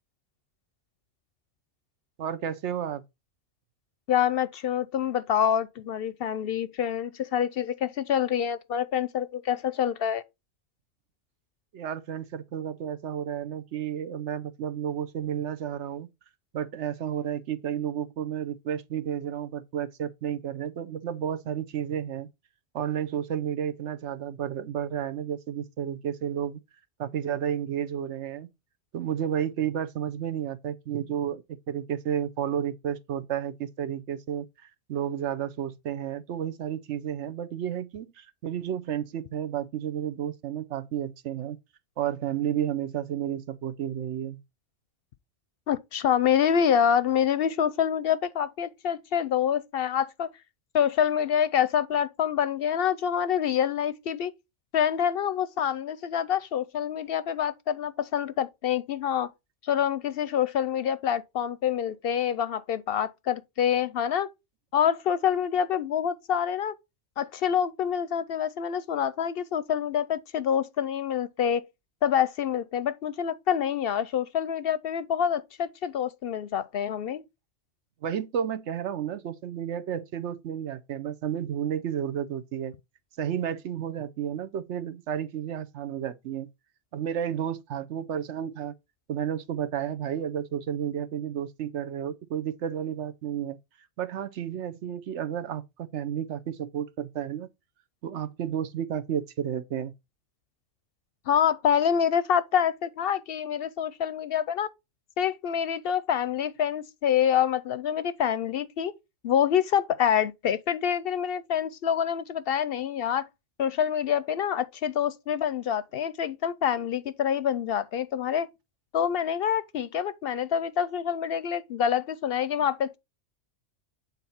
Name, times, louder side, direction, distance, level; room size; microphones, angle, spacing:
voice 1, 2.2-3.0 11.7-16.1 16.5-22.3 22.7-26.6 27.0-28.5 28.9-41.6 42.0-44.4 78.0-82.7 83.2-86.5 86.9-88.7 89.1-93.6 94.0-97.5 98.0-99.9, right 9 dB, 80° right, 1.0 m, -32 dB
voice 2, 4.1-10.2 45.7-50.3 50.7-54.3 54.7-59.3 59.6-64.3 64.7-66.7 67.2-71.6 72.0-77.2 101.3-104.7 105.2-108.9 109.2-113.3 113.6-118.5 118.9-123.0, left 8 dB, 65° left, 0.7 m, -26 dB
8.4 x 4.0 x 4.1 m
omnidirectional pair, 1.2 m